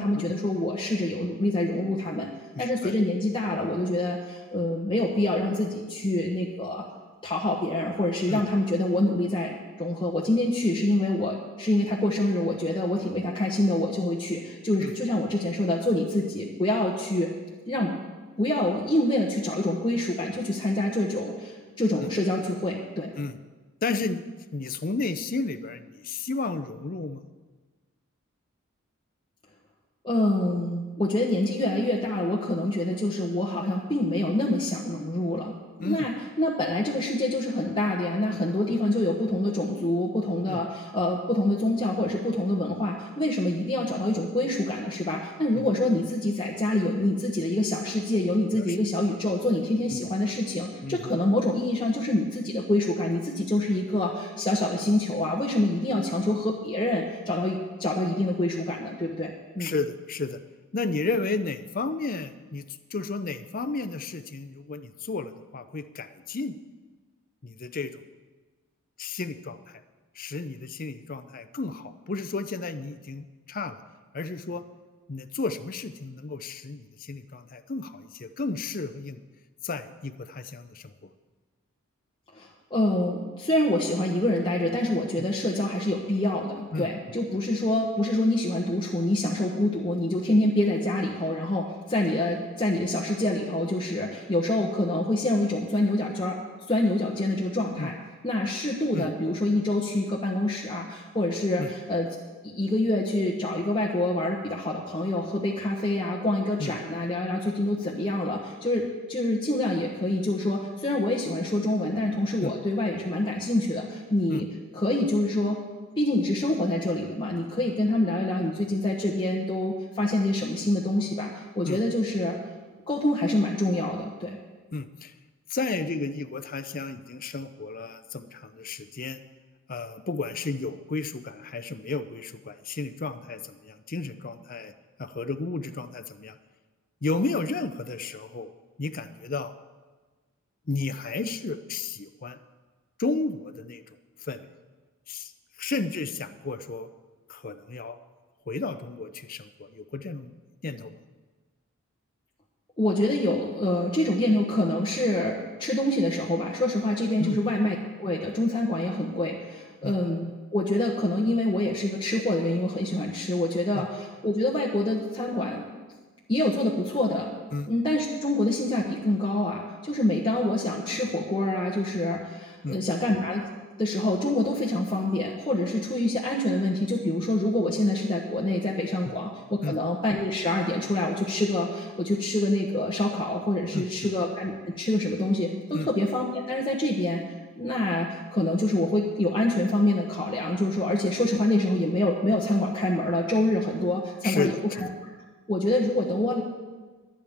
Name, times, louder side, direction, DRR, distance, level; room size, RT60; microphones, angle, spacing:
voice 1, 0.0-2.3 2.6-6.8 7.2-17.3 17.7-17.9 18.4-23.1 30.0-35.5 35.8-59.7 82.3-96.4 96.7-97.9 98.2-102.1 102.4-114.5 114.7-115.6 116.0-122.4 122.9-124.4 152.8-160.2 160.5-165.8 166.3-167.3 167.7-173.5 173.8-187.2 187.6-194.5 195.5-196.4, left 1 dB, 20° left, -3 dB, 1.1 m, -26 dB
voice 2, 2.6-2.9 8.3-8.4 14.8-14.9 23.2-23.3 23.8-24.2 24.5-27.2 35.8-36.1 40.5-40.6 45.5-45.7 48.5-48.8 49.9-50.0 50.8-51.2 59.6-60.4 60.7-66.5 67.4-67.9 69.0-69.8 70.2-73.8 74.1-74.6 75.1-79.2 79.6-81.1 85.2-85.3 86.7-87.2 97.8-97.9 98.9-99.1 101.6-101.7 106.6-106.7 112.4-112.5 114.3-114.4 121.6-121.8 124.7-125.1 125.5-129.2 129.7-134.7 135.0-136.4 137.0-138.5 138.8-139.5 140.7-142.4 143.0-143.8 144.2-144.5 145.1-145.3 145.6-146.9 147.3-148.0 148.5-150.3 150.6-151.0 157.2-157.4 159.8-160.0 163.7-163.8 167.5-167.7 172.6-172.8 179.1-179.2 179.6-179.8 183.7-184.1 185.7-185.9 194.2-194.6, left 3 dB, 40° left, 12 dB, 0.6 m, -32 dB
23.5 x 8.7 x 3.6 m, 1.3 s
head